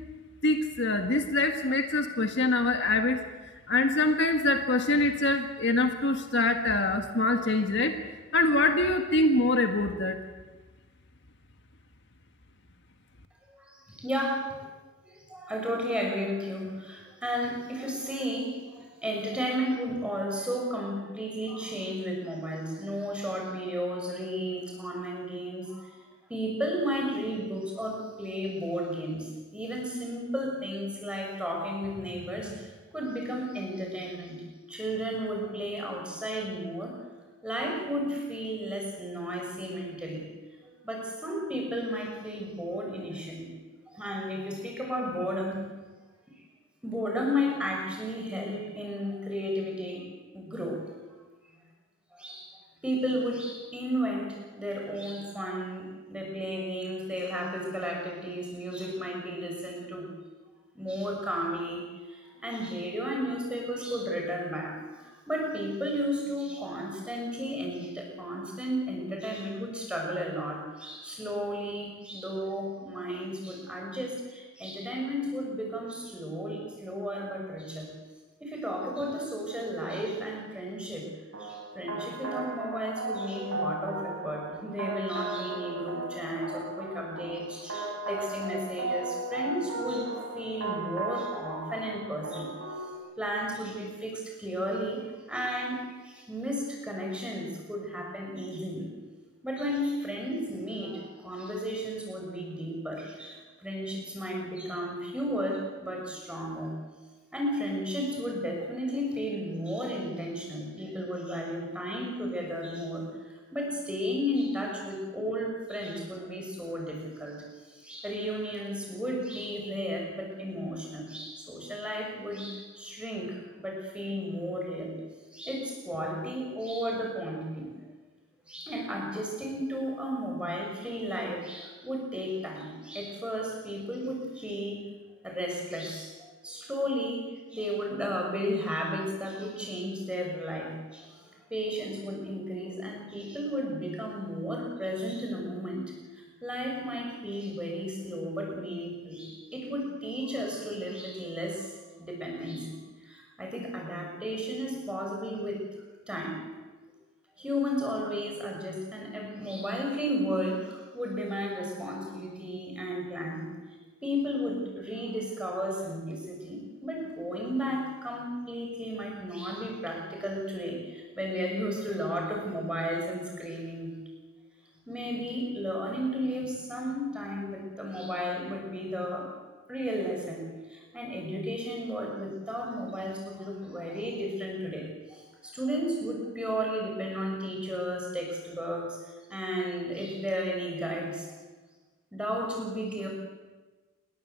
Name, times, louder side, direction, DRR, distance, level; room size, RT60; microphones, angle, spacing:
voice 1, 0.4-3.2 3.7-8.0 8.3-10.2, left 2 dB, 55° left, 6 dB, 1.7 m, -25 dB
voice 2, 13.5-14.7 15.0-26.0 26.3-34.4 34.7-37.0 37.4-40.3 40.6-43.5 43.9-45.6 46.8-50.1 50.3-50.8 52.1-60.1 60.7-61.8 62.1-77.9 78.4-81.1 81.4-92.5 93.2-98.9 99.4-106.7 107.3-124.9 125.3-127.7 128.5-134.8 135.2-145.9 146.1-152.8 153.0-155.8 156.1-156.4 157.4-163.5 164.0-173.9 174.9-179.3 179.7-189.0 189.3-191.3 192.1-193.1, equal, 5° right, -1 dB, 6.7 m, -34 dB
sound 1, 81.3-93.0, right 2 dB, 75° right, 6.2 m, -36 dB
28.0 x 21.5 x 8.2 m, 1.3 s
head